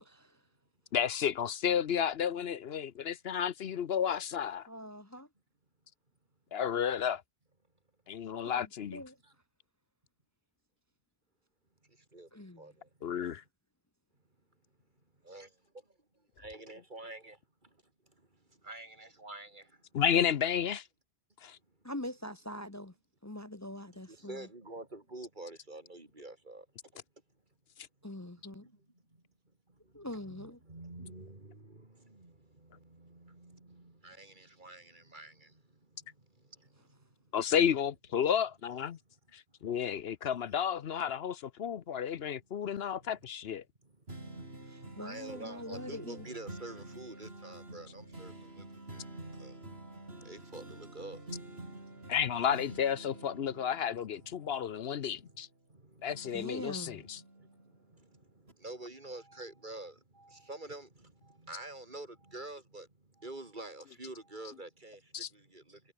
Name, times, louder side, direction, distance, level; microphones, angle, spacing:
voice 1, 0.0-0.4 4.7-5.3 8.3-9.2 12.3-12.7 21.8-22.9 23.2-24.5 28.0-28.6 30.0-30.6 44.6-46.2 56.3-57.0, left 1 dB, 15° left, 1.2 m, -43 dB
voice 2, 0.9-4.7 6.5-7.2 8.1-9.0 13.0-13.4 19.9-20.8 21.4-21.6 37.3-39.0 39.3-43.6 52.1-55.5 56.0-57.2 65.1-65.3, left 8 dB, 75° left, 1.0 m, -32 dB
voice 3, 11.9-12.9 15.3-15.5 16.4-19.8 21.7-21.8 23.9-26.7 30.1-37.3 42.1-42.3 43.0-43.1 43.8-49.1 49.4-49.6 50.2-52.1 54.3-54.7 55.1-55.4 55.7-56.6 57.2-65.9, right 2 dB, 50° right, 3.6 m, -49 dB
sound 1, 44.1-55.7 56.1-58.0 58.5-58.6, right 2 dB, 75° right, 5.6 m, -48 dB
omnidirectional pair, 1.1 m